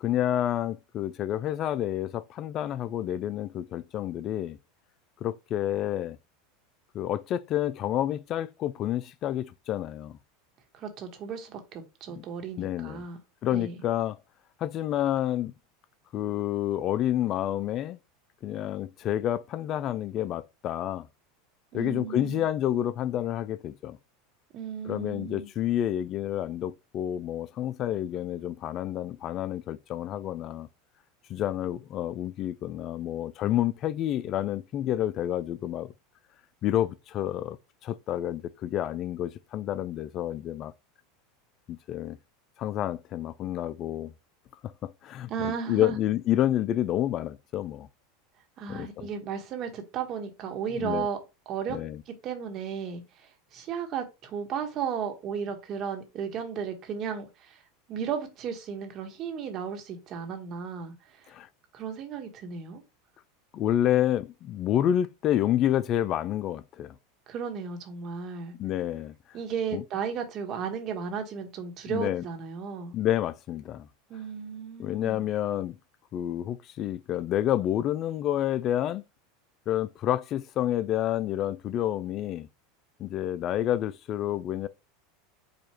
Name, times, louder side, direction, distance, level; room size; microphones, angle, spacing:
voice 1, 0.0-4.6 5.2-6.2 6.9-10.2 12.1-12.2 12.6-13.0 13.4-14.2 14.6-15.5 16.1-18.0 18.4-21.1 21.7-24.0 24.8-30.7 31.3-35.9 36.6-37.6 37.8-40.7 41.7-42.2 42.6-44.1 44.6-47.9 48.7-49.1 50.8-51.1 51.7-52.0 61.3-61.5 63.5-67.0 68.6-69.4 69.7-69.8 71.9-72.2 72.9-73.9 74.8-75.8 76.1-79.0 79.7-82.5 83.0-84.7, left 12 dB, 45° left, 0.3 m, -29 dB
voice 2, 10.7-13.2 13.5-13.8 21.7-22.4 24.5-25.5 45.3-46.0 48.6-51.2 51.5-51.8 52.1-57.6 57.9-61.3 61.7-62.8 67.3-68.5 69.3-73.0 74.1-75.2, right 7 dB, 45° right, 1.2 m, -34 dB
4.9 x 2.4 x 4.4 m
supercardioid pair, 110°, 0 cm